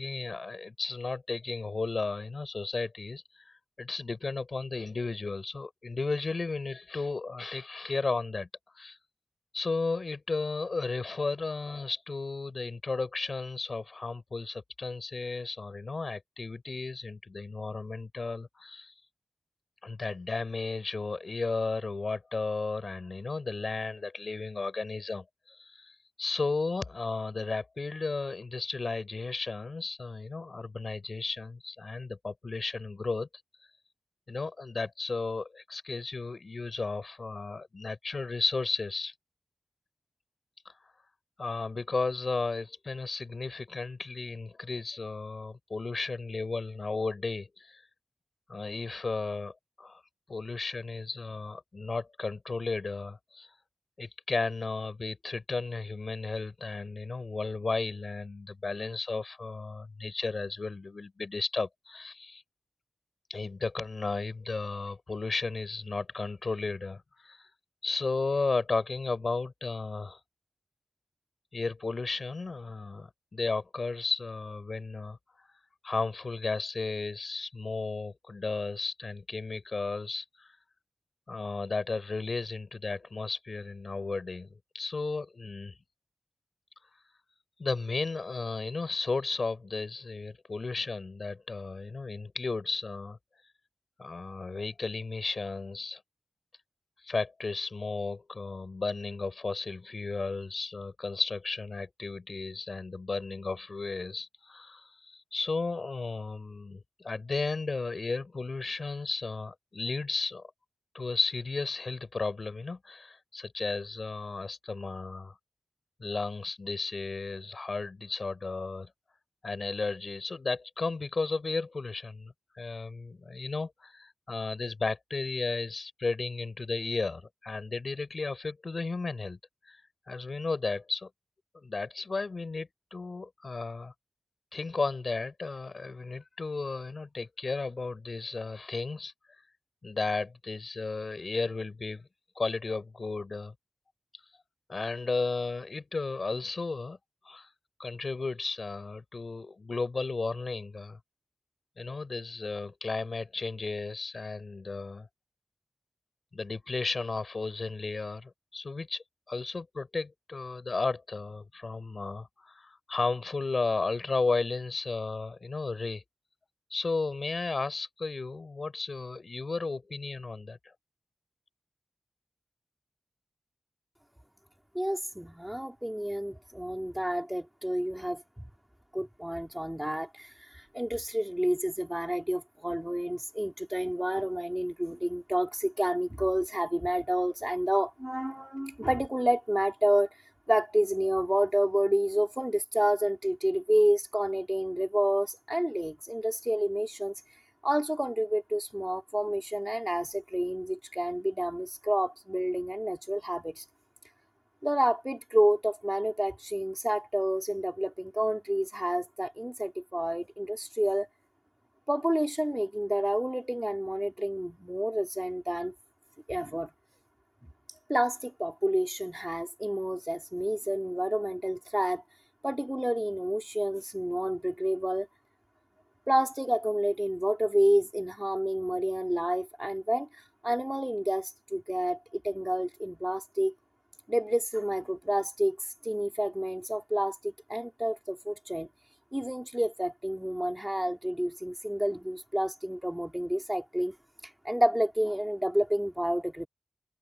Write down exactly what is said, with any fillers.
uh, it's not taking whole uh, you know societies. It's depend upon the individual, so individually we need to uh, take care on that. So it uh, refers to the introductions of harmful substances or you know activities into the environmental that damage or air, water, and you know the land, that living organism. So uh, the rapid uh, industrializations, uh, you know, urbanizations, and the population growth, you know, and that's uh, excessive use of uh, natural resources, uh, because uh, it's been a significantly increase uh, pollution level nowadays. Uh, if uh, pollution is uh, not controlled, uh, it can uh, be threaten human health and you know worldwide, and the balance of uh, nature as well will be disturbed. If the con- uh, if the pollution is not controlled, uh, so uh, talking about uh, air pollution, uh, they occurs uh, when uh, harmful gases, smoke, dust, and chemicals uh, that are released into the atmosphere in nowadays. So mm, the main uh, you know source of this air pollution that uh, you know includes uh, uh, vehicle emissions, factory smoke, uh, burning of fossil fuels, uh, construction activities, and the burning of waste. So um, at the end, uh, air pollution uh, leads to a serious health problem, you know, such as uh, asthma, lungs disease, heart disorder, and allergy. So that come because of air pollution. Um, you know, uh, this bacteria is spreading into the air, and they directly affect to the human health, as we know that. So that's why we need to uh, think on that. Uh, we need to uh, you know take care about these uh, things, that this uh, air will be quality of good. Uh, and uh, it uh, also contributes uh, to global warming, uh, you know this uh, climate changes and uh, the depletion of ozone layer, so which also protect uh, the earth uh, from uh, harmful uh, ultraviolet uh, you know ray. So may I ask you, what's uh, your opinion on that? Yes, my opinion on that that uh, you have good points on that. Industry releases a variety of pollutants into the environment, including toxic chemicals, heavy metals, and the particulate matter. Factories near water bodies often discharge untreated waste contained in rivers and lakes. Industrial emissions also contribute to smoke formation and acid rain, which can be damage crops, building, and natural habits. The rapid growth of manufacturing sectors in developing countries has the incentivized industrial population, making the regulating and monitoring more urgent than ever. Plastic population has emerged as major environmental threat, particularly in oceans. Non-degradable plastic accumulate in waterways, in harming marine life, and when animal ingest to get entangled in plastic, debris, microplastics, tiny fragments of plastic enter the food chain, eventually affecting human health, reducing single-use plastic, promoting recycling, and developing, developing biodegradability.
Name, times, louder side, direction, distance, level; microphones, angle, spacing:
voice 1, 0.0-8.5 8.7-9.0 9.5-19.0 19.8-33.3 34.3-39.1 40.6-40.9 41.4-47.8 48.5-50.0 50.3-53.5 54.0-62.4 63.3-67.5 67.8-70.2 71.5-75.6 75.8-80.6 81.3-85.8 87.6-93.2 94.0-96.0 97.0-110.5 110.9-115.4 116.0-118.9 119.4-129.4 129.7-129.8 130.1-131.1 131.5-133.9 134.5-139.1 139.8-142.0 142.3-143.5 144.7-147.0 147.2-147.5 147.8-151.0 151.8-155.1 156.3-166.0 166.7-170.7, left 3 dB, 80° left, 6.4 m, -34 dB
voice 2, 174.8-178.2 178.9-203.7 204.6-211.1 211.9-215.7 216.3-216.7 217.7-225.1 226.1-233.5 234.1-238.7 239.1-244.0 244.2-246.5, equal, 5° right, 5.2 m, -29 dB
wide cardioid pair, 50°, 0 cm